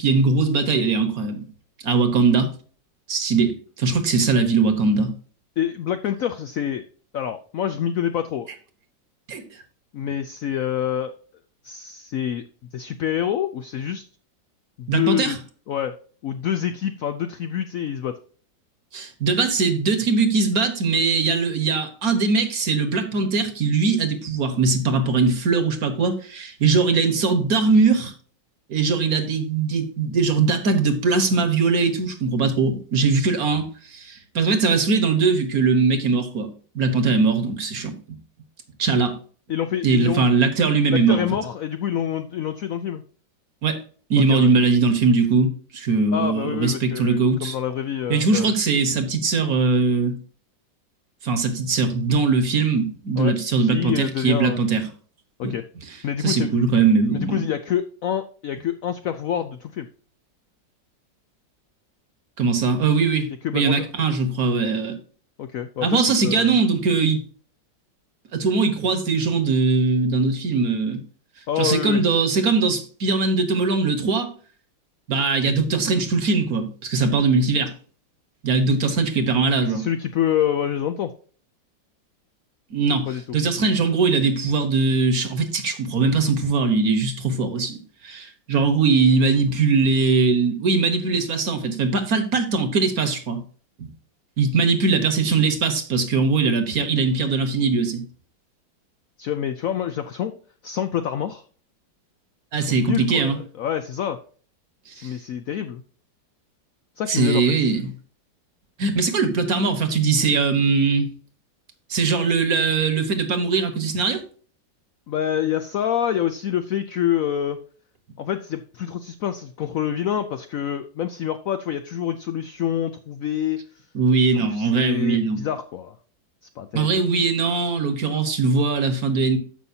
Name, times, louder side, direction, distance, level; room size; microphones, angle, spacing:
voice 1, 0.0-1.4 1.8-2.5 3.1-5.1 9.3-9.4 14.9-15.4 18.9-28.1 28.7-36.5 36.7-37.9 38.8-39.2 39.8-41.3 43.6-43.8 44.1-47.5 48.1-50.1 51.2-54.8 55.4-55.5 56.2-57.4 62.4-65.0 65.8-67.2 68.3-71.0 71.6-74.3 75.1-77.7 78.4-79.8 82.7-83.1 83.3-87.8 88.0-93.4 93.8-93.9 94.4-98.0 102.5-103.4 104.9-105.1 107.1-107.9 108.8-111.1 111.9-114.2 123.9-125.4 126.7-129.4, right 4 dB, 55° right, 1.6 m, -21 dB
voice 2, 5.6-6.8 7.1-8.5 9.9-11.1 11.6-12.4 12.7-14.0 14.8-15.4 15.7-15.9 16.2-18.2 39.5-40.3 40.9-43.0 44.3-44.5 46.1-48.5 53.2-54.6 55.4-55.6 56.0-56.5 57.1-59.9 63.4-63.9 65.4-66.6 71.5-72.0 79.7-81.1 83.1-83.2 99.2-100.3 100.6-101.4 102.5-104.2 104.9-105.8 107.0-107.7 115.1-117.6 118.2-123.6 124.4-125.9 126.6-127.0, left 10 dB, 75° left, 0.8 m, -27 dB
13.5 x 5.5 x 2.8 m
omnidirectional pair, 2.0 m